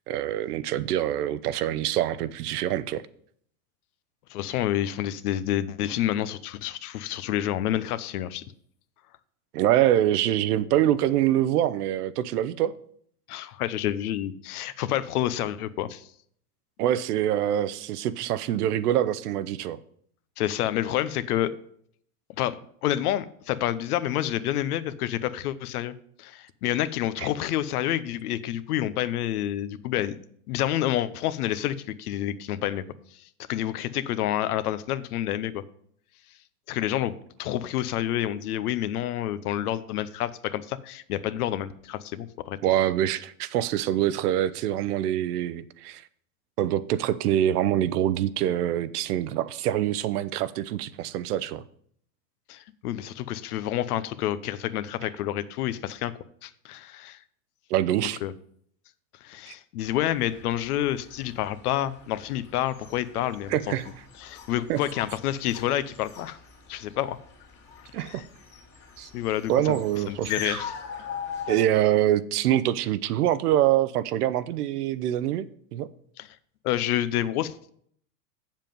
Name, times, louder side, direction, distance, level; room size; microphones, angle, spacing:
voice 1, 0.1-3.0 9.5-12.7 16.8-19.8 27.2-27.3 42.6-46.0 46.6-51.6 57.7-58.2 59.5-59.6 63.5-63.9 64.7-64.8 67.9-68.2 69.0-69.1 69.5-70.6 71.5-75.9, right 12 dB, 80° right, 0.8 m, -25 dB
voice 2, 4.3-8.4 13.3-16.1 20.4-21.5 22.4-22.6 22.8-30.2 30.5-32.8 33.1-35.6 36.7-37.1 37.4-42.6 52.5-56.1 56.4-57.2 58.0-58.3 59.2-63.6 64.2-66.4 66.7-67.2 68.0-68.2 69.1-69.8 70.1-70.8 76.2-76.3 76.6-77.7, left 12 dB, 75° left, 0.8 m, -28 dB
sound 1, 59.9-71.6, left 7 dB, 25° left, 2.1 m, -41 dB
7.6 x 7.3 x 5.2 m
supercardioid pair, 140°, 46 cm